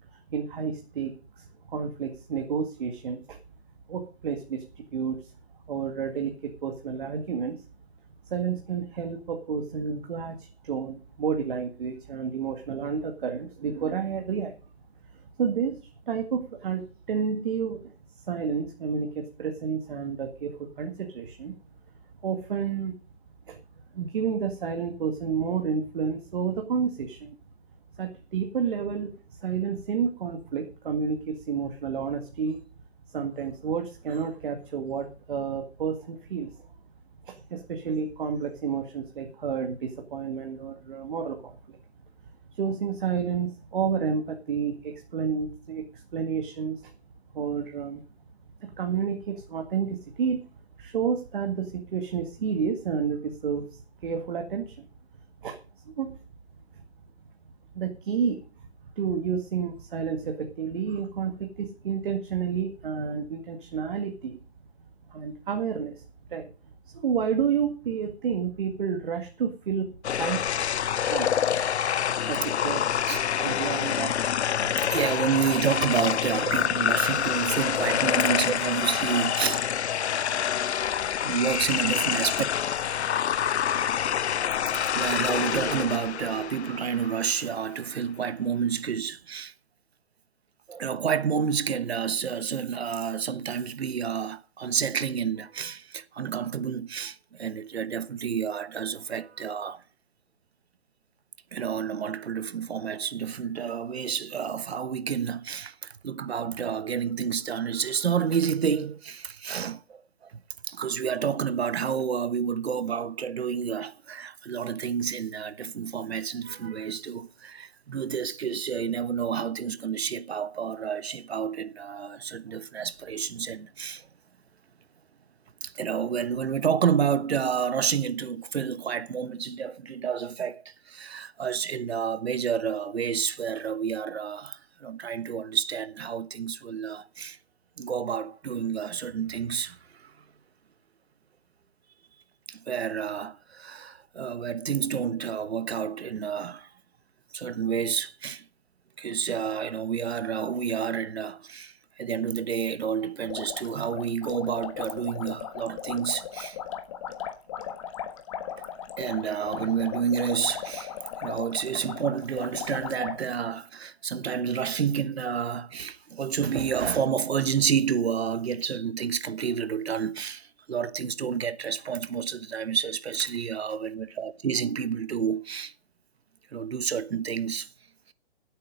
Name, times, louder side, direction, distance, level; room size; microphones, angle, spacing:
voice 1, 0.3-3.4 3.9-5.3 5.7-7.6 8.3-14.5 15.4-17.9 18.3-21.5 22.2-22.9 23.5-23.6 23.9-27.3 28.0-32.6 33.1-36.5 37.2-41.8 42.5-46.9 47.3-48.0 48.6-50.5 50.8-54.9 55.4-55.6 55.8-56.2 57.7-58.4 59.0-64.4 65.1-66.0 66.3-66.5 66.9-70.7 71.1-71.7 72.3-72.9 73.4-74.2 81.0-81.1, right 6 dB, 50° right, 2.1 m, -30 dB
sound 1, 70.0-87.4, left 9 dB, 80° left, 0.7 m, -27 dB
voice 2, 74.6-79.7 81.2-82.4 84.7-89.5 90.7-99.8 101.5-110.0 110.7-124.0 125.6-137.4 137.8-139.8 142.5-146.7 147.3-148.4 149.0-156.6 159.0-160.9 161.2-175.7 176.5-177.7, right 7 dB, 70° right, 1.2 m, -29 dB
sound 2, 153.2-163.2, left 9 dB, 30° left, 1.5 m, -37 dB
15.5 x 8.6 x 5.2 m
hypercardioid pair, 160°, 33 cm